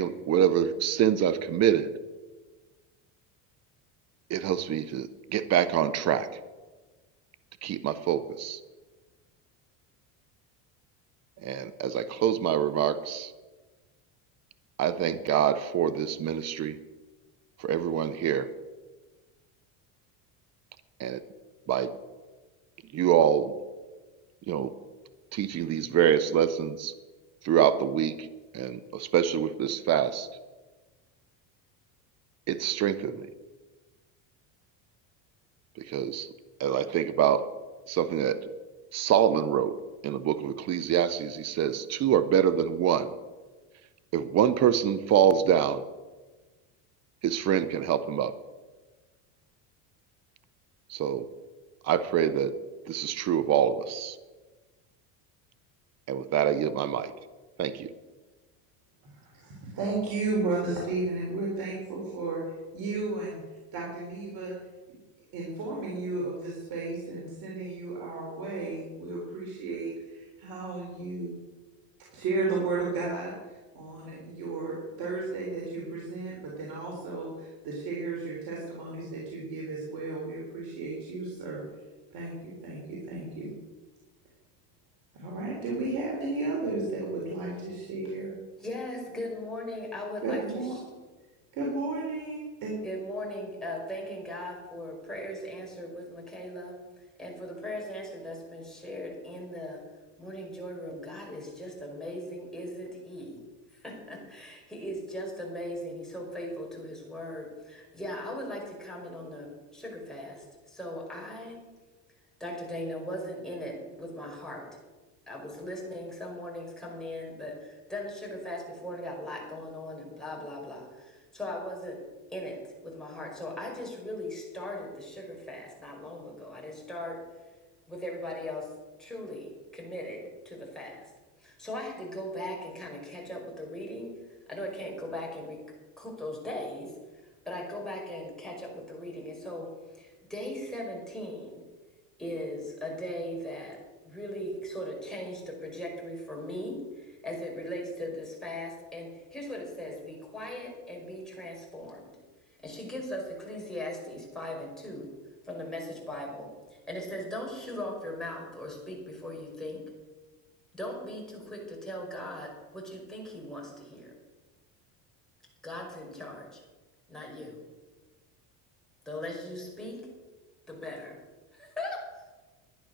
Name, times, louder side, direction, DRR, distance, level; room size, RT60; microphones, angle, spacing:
voice 1, 0.0-1.9 4.3-6.3 7.6-8.6 11.4-13.3 14.8-16.8 17.6-18.5 21.0-21.2 21.7-21.9 22.9-23.5 24.5-24.7 25.3-26.9 27.4-28.3 28.5-30.3 32.5-33.3 35.8-36.3 36.6-37.5 37.9-38.4 38.9-39.8 40.0-43.1 44.1-45.8 47.2-48.3 50.9-51.3 51.8-52.5 52.9-54.2 56.1-57.1 57.6-57.9, right 9 dB, 40° right, 14 dB, 0.9 m, -25 dB
voice 2, 59.2-62.4 62.7-63.4 63.7-64.5 64.9-65.0 65.3-71.3 72.1-81.6 82.1-83.5 85.1-88.3 90.2-90.8 91.5-92.7, right 3 dB, 55° right, -3 dB, 4.0 m, -33 dB
voice 3, 88.6-90.7 92.8-99.8 100.2-103.4 103.7-111.6 112.4-114.7 115.3-122.0 122.3-127.2 127.9-128.7 129.0-131.1 131.4-134.2 134.5-135.6 136.0-141.6 142.2-143.8 144.0-152.2 152.6-155.1 155.4-159.8 160.7-164.1 165.6-166.6 167.1-167.6 169.0-170.1 170.7-171.2 171.5-172.4, left 1 dB, ahead, -3 dB, 5.4 m, -39 dB
12.0 x 10.0 x 6.4 m, 1.3 s
supercardioid pair, 110°, 43 cm